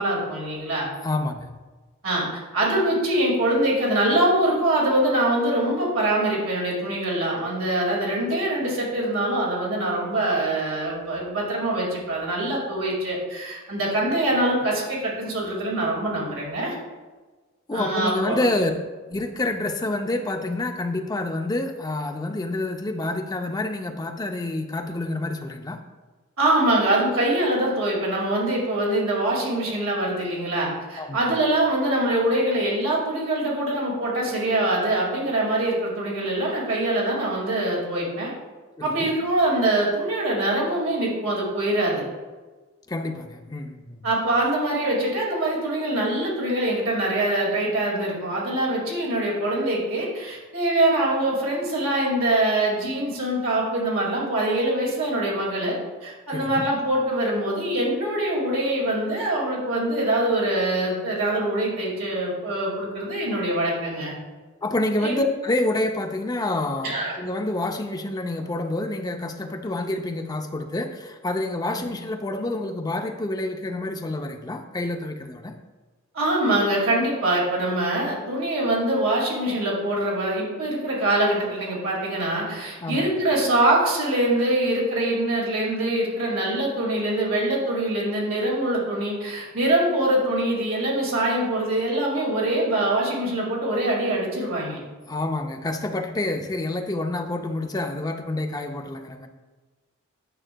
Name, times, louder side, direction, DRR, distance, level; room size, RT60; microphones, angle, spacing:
voice 1, 0.0-0.9 2.0-16.8 17.7-18.6 26.4-38.3 38.8-42.1 44.0-64.1 65.0-65.2 66.8-67.2 71.7-71.9 76.1-94.8, right 1 dB, 75° right, -3 dB, 2.0 m, -24 dB
voice 2, 1.0-1.5 17.7-18.7 19.1-25.8 31.0-31.2 38.8-39.1 42.9-44.1 56.3-56.6 64.6-75.5 82.8-83.1 95.1-99.3, left 2 dB, 20° left, 5 dB, 0.4 m, -28 dB
9.0 x 6.2 x 2.2 m, 1.3 s
head